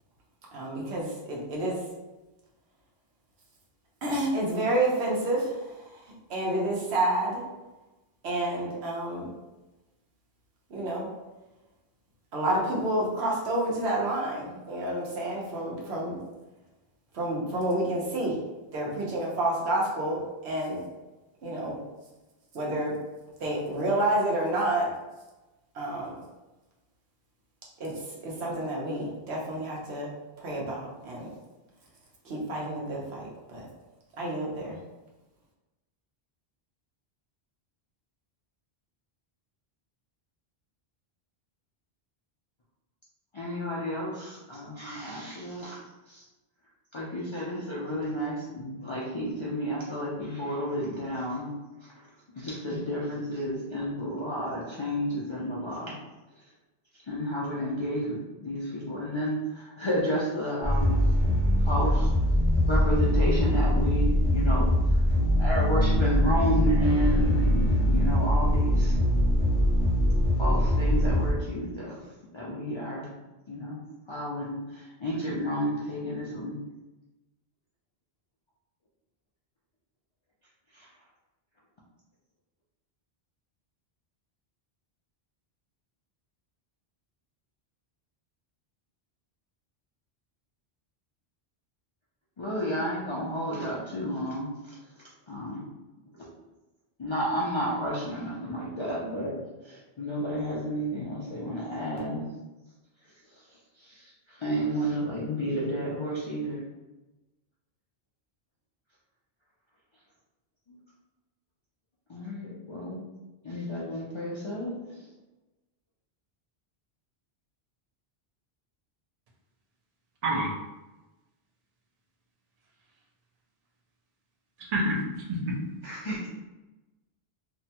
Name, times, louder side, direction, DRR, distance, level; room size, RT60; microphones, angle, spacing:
voice 1, 0.5-1.8 4.0-7.4 8.2-9.3 10.7-11.1 12.3-16.2 17.1-18.4 18.7-20.8 21.4-21.8 22.5-22.9 23.4-24.9 25.7-26.1 27.8-30.1 30.4-31.3 32.2-33.7 34.2-34.8, right 1 dB, 85° right, -3 dB, 1.0 m, -29 dB
voice 2, 43.3-45.8 46.1-46.2 46.9-51.5 51.8-51.9 52.4-56.0 57.1-61.0 61.6-62.1 62.7-64.7 65.4-68.9 70.4-72.0 72.3-73.1 73.5-73.8 74.1-76.6 80.7-80.9 92.4-94.8 95.3-95.6 97.0-99.3 99.6-102.3 103.8-106.6 112.1-113.0 113.4-114.7 125.8-126.3, equal, 50° left, -7 dB, 0.3 m, -31 dB
sound 1, 60.6-71.3, equal, 35° left, 0.8 m, -23 dB
voice 3, 120.2-120.5 124.6-125.6 125.9-126.1, right 1 dB, 50° right, 0 dB, 0.5 m, -28 dB
2.7 x 2.2 x 2.8 m, 1.1 s
omnidirectional pair, 1.1 m